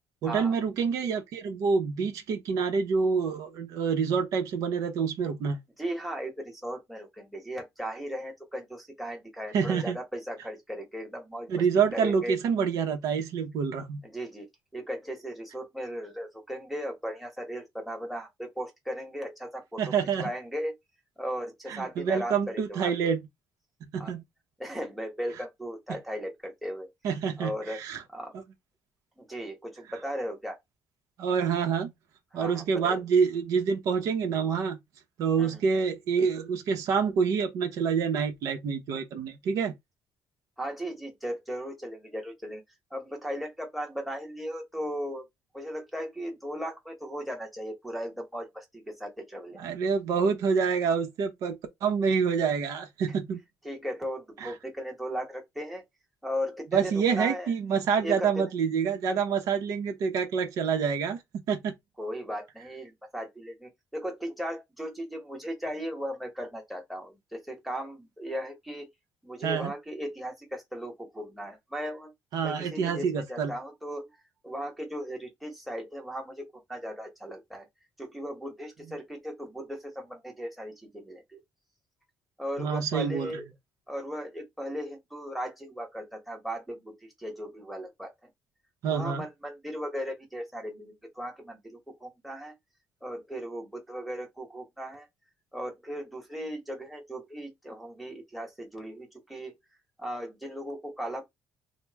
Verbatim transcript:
Hotel में हाँ। रुकेंगे या फिर वो बीच के किनारे जो अ, रिज़ॉर्ट टाइप से बने रहते हैं उसमें रुकना है? जी हाँ, एक रिसोर्ट में रुकेंगे जी। अब जा ही रहे हैं तो कंजूसी काहे दिखाएं, थोड़ा ज्यादा पैसा खर्च करेंगे, एकदम मौज मस्ती रिज़ॉर्ट का करेंगे। लोकेशन बढ़िया रहता है इसलिए बोल रहा हूँ। जी जी। एक अच्छे से रिसोर्ट में र- र- रुकेंगे और बढ़िया सा रील्स बना बना हम पे पोस्ट करेंगे, अच्छा सा फोटो खिंचवाएंगे और छह सात दिन आराम वेलकम टू करेंगे वहां पे। थाईलैंड। हाँ। वेलकम टू थाईलैंड करते हुए। और अ, जी कुछ बता रहे हो क्या? और हाँ, हाँ, हाँ और हाँ उसके बाद बताइए। जि जिस दिन पहुँचेंगे ना वहाँ, तो हम्म हम्म। उसके ए उसके शाम को ही अपना चला जाए नाइट लाइफ में एन्जॉय करने, ठीक है? हाँ जी जी, जर, जरूर चलेंगे जरूर चलेंगे। अब थाईलैंड का प्लान बना ही लिए हो तो मुझे लगता है कि दो लाख में तो हो जाना चाहिए पूरा, एकदम मौज मस्ती के साथ ट्रेवलिंग। अरे बहुत हो जाएगा, उससे प कम में ही हो जाएगा। ठीक है, तो घूमने के लिए दो लाख रखते हैं। और कितने बस दिन ये रुकना है है? कि मसाज एक ज़्यादा हफ्ते मत लीजिएगा, ज़्यादा मसाज लेंगे तो एक आध लाख चला जाएगा। कोई बात नहीं, मसाज भी लेंगे। देखो तीन चार जो चीजें मुझे चाहिए वह मैं करना चाहता हूँ। जैसे काम यह है कि मुझे हाँ, वहाँ के ऐतिहासिक स्थलों को घूमना है। मैं उन मैं हाँ, किसी भी देश ऐतिहासिक में स्थल। जाता हूँ तो वहाँ के जो हेरिटेज साइट है वहाँ मुझे घूमना ज्यादा अच्छा लगता है, क्योंकि वह बुद्धिस्ट सर्किट है तो बुद्ध से संबंधित ढेर सारी चीजें मिलेंगी। और हाँ, वह सही पहले बोल रहे हैं। और वह एक पहले हिंदू राज्य हुआ करता था, बाद में बुद्धिस्ट या जो भी हुआ अलग बात है। तो हाँ, वहाँ हाँ। मन, मंदिर वगैरह भी ढेर सारे मिलेंगे, तो वहाँ के मंदिरों को घूमना है और फिर वो बुद्ध वगैरह को घूमना है। और फिर दूसरी जगहें जो भी होंगी इतिहास से जुड़ी हुई, चूंकि अ, जिन लोगों को काला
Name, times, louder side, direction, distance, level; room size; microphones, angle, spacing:
voice 1, 0.2-5.6 9.5-10.0 11.5-14.0 19.8-20.3 21.7-23.2 23.9-24.2 27.0-28.0 28.3-28.4 31.2-31.9 32.3-34.8 35.2-39.7 49.6-53.4 54.4-54.5 56.7-61.2 61.5-61.7 69.4-69.7 72.3-73.5 82.6-83.3 88.8-89.2, right 6 dB, 80° right, 0.7 m, -27 dB
voice 2, 5.8-11.5 11.9-12.4 14.0-14.5 14.7-19.8 20.2-20.7 21.2-23.1 24.0-24.1 24.6-26.9 27.4-27.8 28.1-28.3 29.2-30.6 32.3-33.0 35.4-35.6 40.6-42.6 42.9-45.2 45.5-49.6 53.6-55.8 56.2-57.5 58.0-58.4 62.0-68.9 69.2-72.1 72.4-74.1 74.4-77.7 78.0-81.4 82.4-83.5 83.9-88.1 88.9-92.5 93.0-95.1 95.5-99.6 100.0-101.2, equal, ahead, 1.1 m, -37 dB
3.0 x 2.1 x 3.3 m
cardioid pair, 115°, 6 cm